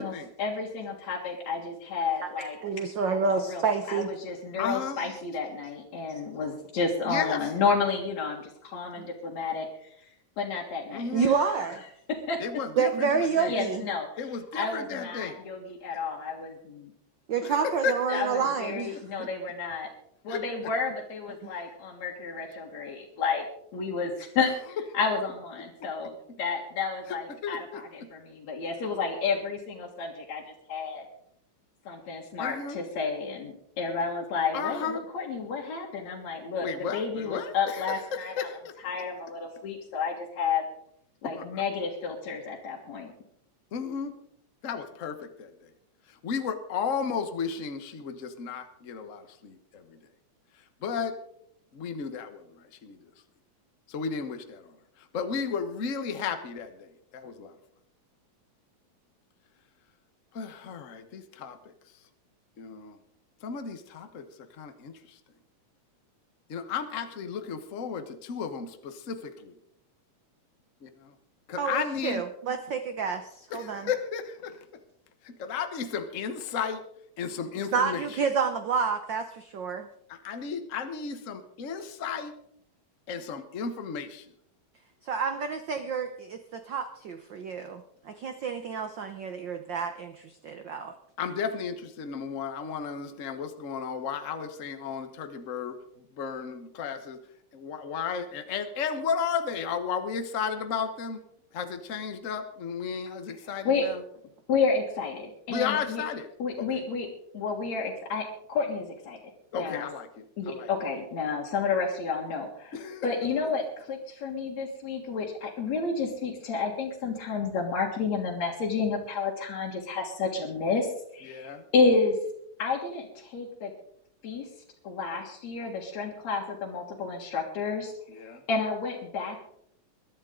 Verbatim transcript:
every single topic I just had, like, you just were a little real, spicy. I was just neuro uh-huh. spicy that night and was just on. Yeah. Normally, you know, I'm just calm and diplomatic, but not that night. You are. It was very yogi. Yes, no. It was different that day. I was not yogi at all. I was. Your chakras were in line. No, they were not. Well, they were, but they was like on Mercury retrograde. Like we was, I was on one, so that that was like out of pocket for me. But yes, it was like every single subject I just had something smart uh-huh. to say, and everybody was like, uh-huh. "Wait, Courtney, what happened?" I'm like, "Look, Wait, the what? baby what? was up last night. I was tired. I'm a little sleep, so I just had like uh-huh. negative filters at that point." Mm-hmm. That was perfect that day. We were almost wishing she would just not get a lot of sleep every day. But we knew that wasn't right. She needed to sleep. So we didn't wish that on her. But we were really happy that day. That was a lot of fun. But all right, these topics, you know, some of these topics are kind of interesting. You know, I'm actually looking forward to two of them specifically. You know, because oh, I need. Two. Let's take a guess. Hold on. Because I need some insight and some information. It's not New Kids on the Block, that's for sure. I need I need some insight and some information. So I'm going to say you're it's the top two for you. I can't say anything else on here that you're that interested about. I'm definitely interested in number one. I want to understand what's going on, why Alex ain't on the turkey burn, burn classes, and why, why and, and what are they? Are, are we excited about them? Has it changed up and we ain't as excited Wait. about it? We are excited. And we are excited. We, we, we, we well, we are excited. Courtney is excited. Okay, now, I like it. I like okay, it. Now some of the rest of y'all know. But you know what clicked for me this week, which really just speaks to, I think sometimes the marketing and the messaging of Peloton just has such a miss, yeah. is I didn't take the feast last year, the strength class with the multiple instructors, yeah. and I went back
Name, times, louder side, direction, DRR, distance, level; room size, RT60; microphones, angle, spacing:
voice 1, 0.4-2.6 3.3-3.6 3.9-9.9 10.4-11.6 12.1-12.4 13.5-14.1 14.6-16.9 18.1-19.9 20.2-23.5 23.7-24.5 24.9-30.4 30.7-31.0 31.9-38.5 38.8-40.6 41.2-43.1 103.6-103.9 104.5-106.0 106.4-107.1 107.3-109.2 109.5-109.9 110.4-112.8 113.0-122.2 122.6-123.7 124.2-124.5 124.8-129.4, left 4 dB, 65° left, -2 dB, 3.0 m, -31 dB
voice 2, 2.4-4.1 4.6-4.7 11.1-11.8 12.8-13.8 17.3-19.0 71.6-73.9 77.7-79.9 85.0-90.9, right 5 dB, 85° right, 8 dB, 1.0 m, -29 dB
voice 3, 4.6-5.0 7.1-7.4 10.9-11.3 12.4-13.5 14.2-15.4 17.4-18.2 20.3-20.7 25.8-25.9 27.1-27.8 32.4-32.8 34.5-35.0 36.6-38.7 41.2-41.6 43.7-44.1 44.6-45.7 46.1-50.0 50.8-51.1 51.7-53.0 53.9-57.5 60.3-61.7 62.6-63.0 63.4-64.2 64.5-65.2 66.5-69.6 70.8-71.1 71.5-72.2 73.5-74.6 75.2-76.8 77.2-78.2 80.1-82.4 83.1-84.3 91.2-95.8 96.1-97.2 97.5-101.2 101.5-104.0 105.5-106.3 106.6-106.8 109.5-110.7 112.7-113.1 121.2-121.6 128.1-128.4, left 6 dB, 85° left, 7 dB, 0.7 m, -34 dB
21.5 x 12.0 x 3.8 m, 0.70 s
omnidirectional pair, 3.4 m